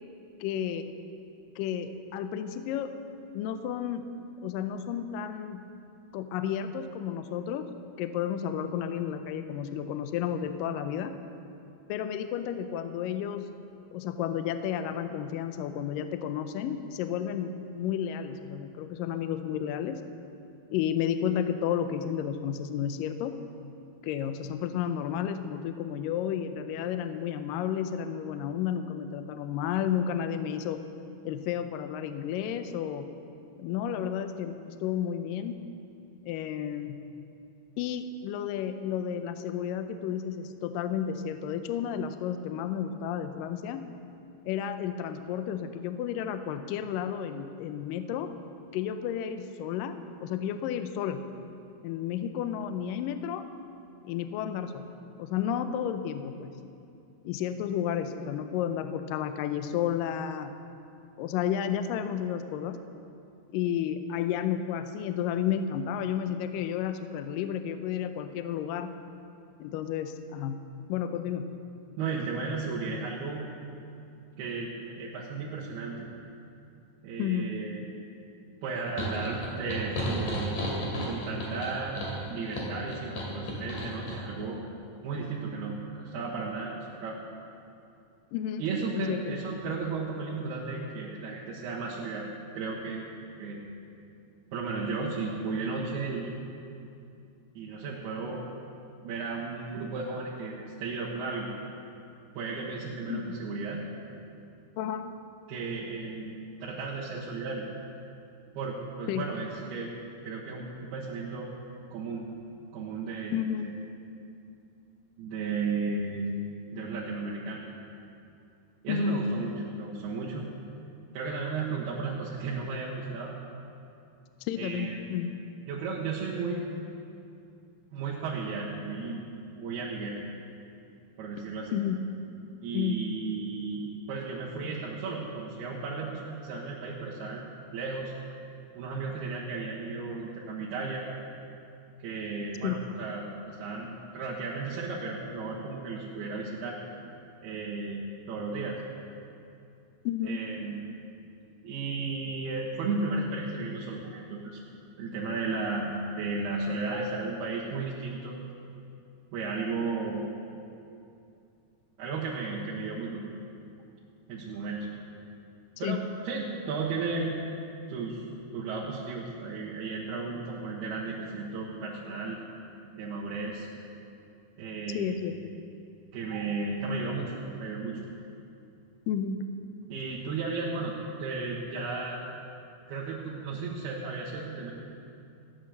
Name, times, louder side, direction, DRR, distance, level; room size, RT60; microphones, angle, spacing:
voice 1, 0.4-0.9 1.6-2.9 3.3-4.0 4.4-5.6 6.1-7.7 8.0-11.1 11.9-13.5 13.9-20.0 20.7-23.3 24.0-30.8 31.2-33.1 33.6-35.6 36.2-37.0 37.8-43.8 44.5-48.3 48.7-51.2 51.8-53.4 54.0-54.9 55.2-56.5 57.3-60.5 61.2-62.8 63.5-68.9 69.6-70.6 70.9-71.5 77.2-77.6 88.3-88.6 88.9-89.2 103.1-103.3 104.8-105.1 109.1-109.2 113.3-113.7 118.9-119.2 124.4-125.4 131.7-132.0 132.7-133.0 142.6-142.8 150.1-150.5 165.8-166.0 174.9-175.5 179.1-179.4, left 9 dB, 80° left, 9 dB, 2.0 m, -32 dB
voice 2, 72.0-73.5 74.4-74.7 75.0-76.1 77.0-77.9 78.6-80.5 81.0-84.6 85.0-86.7 87.0-87.2 88.6-92.3 92.6-93.0 93.4-93.6 94.5-96.3 97.6-98.4 99.0-101.5 102.4-103.8 105.5-107.6 108.5-109.9 110.2-111.5 111.9-112.3 112.7-113.7 115.2-116.3 116.7-117.6 118.8-120.5 121.1-123.4 124.6-125.2 125.7-126.6 127.9-129.2 129.6-130.2 131.2-131.8 132.6-137.4 137.7-138.1 138.8-141.1 142.0-146.8 147.4-148.8 150.2-150.8 151.6-154.6 155.0-158.4 159.3-160.3 162.0-163.2 164.3-164.9 165.8-167.4 167.9-168.2 168.5-172.4 172.9-173.7 174.6-175.2 176.1-178.0 179.9-182.2 182.9-184.7, right 4 dB, 85° right, -7 dB, 3.4 m, -34 dB
sound 1, 79.0-84.2, equal, 55° left, 3.9 m, -33 dB
15.5 x 9.8 x 6.4 m, 2.6 s
omnidirectional pair, 4.5 m